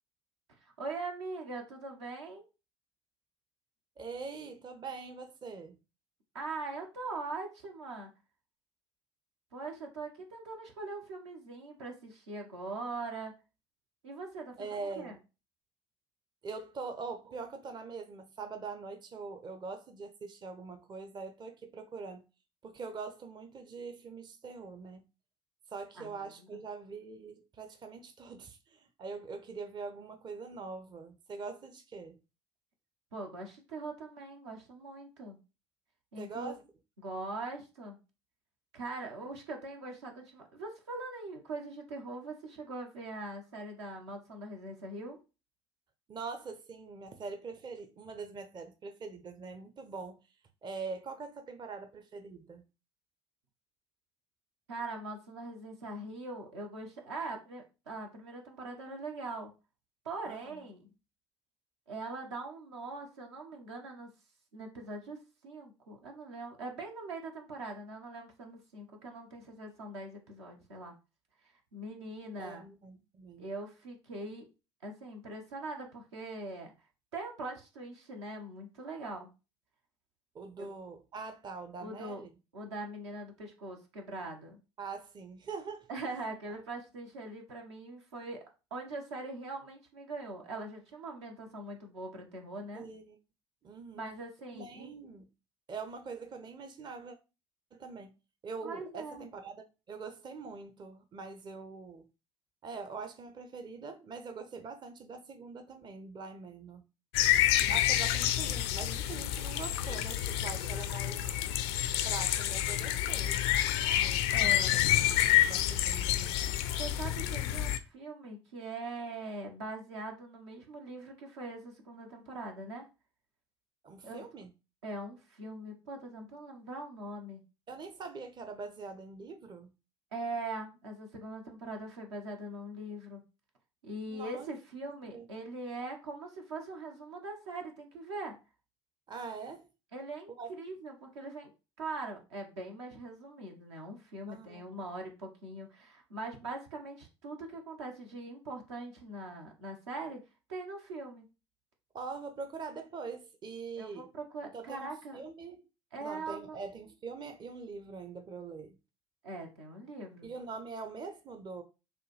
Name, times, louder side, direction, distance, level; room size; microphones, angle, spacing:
voice 1, 0.6-2.4 6.3-8.1 9.5-13.3 14.0-14.6 15.0-15.1 26.0-26.1 33.1-35.4 36.1-36.5 37.0-38.0 38.7-45.2 54.7-59.5 60.0-60.9 61.9-64.1 64.5-65.2 65.4-70.9 71.7-72.6 73.4-74.5 74.8-76.7 77.1-79.3 80.6-80.7 81.8-82.2 82.5-84.6 85.9-88.5 88.7-92.9 94.0-94.9 98.6-99.3 107.6-107.9 114.3-114.7 116.8-122.9 124.0-124.3 124.8-127.4 130.1-133.2 133.8-138.4 139.9-141.5 141.8-150.2 150.5-151.3 153.8-155.2 155.9-156.6 159.2-160.3, right 2 dB, 75° right, 1.0 m, -42 dB
voice 2, 4.0-5.8 14.6-15.2 16.4-22.2 22.6-25.0 25.7-32.2 36.2-36.6 46.1-50.2 50.6-52.6 60.3-60.6 72.4-73.5 80.3-82.3 84.8-85.9 92.7-93.2 93.6-94.1 94.5-95.3 95.7-97.2 97.7-98.1 98.4-102.1 102.6-106.9 107.6-111.2 112.0-113.4 113.9-114.8 115.4-116.4 123.8-124.5 127.7-129.7 134.1-134.5 135.0-135.3 139.1-139.7 140.4-140.5 144.3-144.6 151.9-154.1 154.5-155.6 156.0-158.8 160.2-161.6, right 4 dB, 30° right, 0.6 m, -43 dB
sound 1, 107.1-117.8, left 12 dB, 60° left, 0.4 m, -28 dB
6.6 x 2.3 x 3.2 m
figure-of-eight pair, 55°, 15 cm